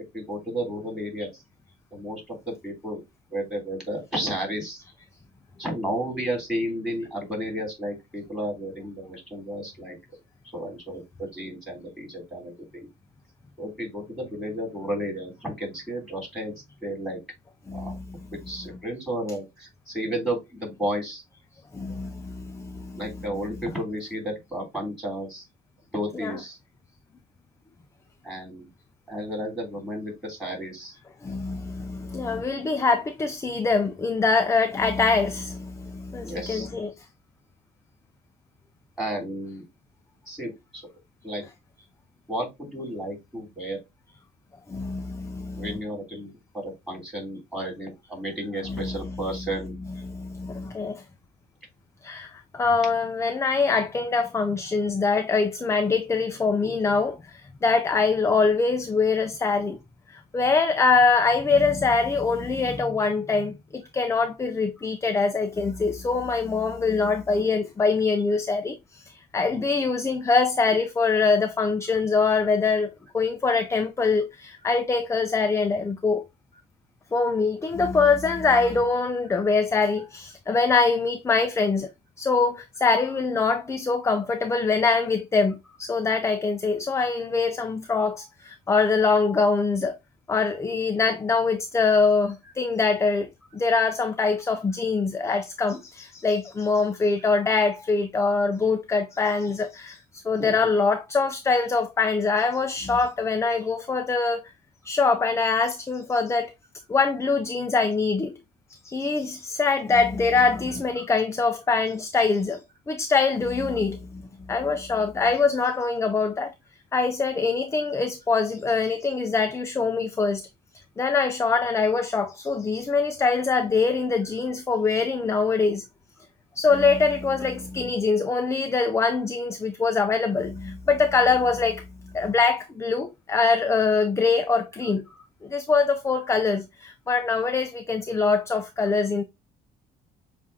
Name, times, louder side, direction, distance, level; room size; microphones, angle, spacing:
voice 1, 0.0-1.4 1.9-3.0 3.3-4.8 5.6-10.0 10.5-12.9 13.6-16.5 16.8-17.2 17.7-17.9 18.3-21.2 23.0-25.5 25.9-26.6 28.2-28.7 29.1-30.9 36.2-36.7 39.0-39.6 40.3-40.8 41.2-41.4 42.3-43.8 45.6-49.7 56.6-56.7 69.5-69.7 70.6-70.7 98.2-98.3 100.4-100.5 111.0-111.1 135.1-135.2, equal, ahead, 3.0 m, -32 dB
voice 2, 17.7-18.7 21.7-23.6 26.1-26.4 31.2-36.9 41.4-41.5 44.7-45.8 48.6-51.0 52.0-59.8 60.1-76.2 77.1-81.9 82.2-90.0 90.3-104.4 104.8-106.5 106.9-108.3 108.7-114.2 114.5-116.5 116.9-120.4 121.0-125.8 126.6-131.8 132.1-135.0 135.4-139.2, left 4 dB, 15° left, 0.4 m, -24 dB
7.2 x 2.5 x 2.7 m
cardioid pair, 110°, 17 cm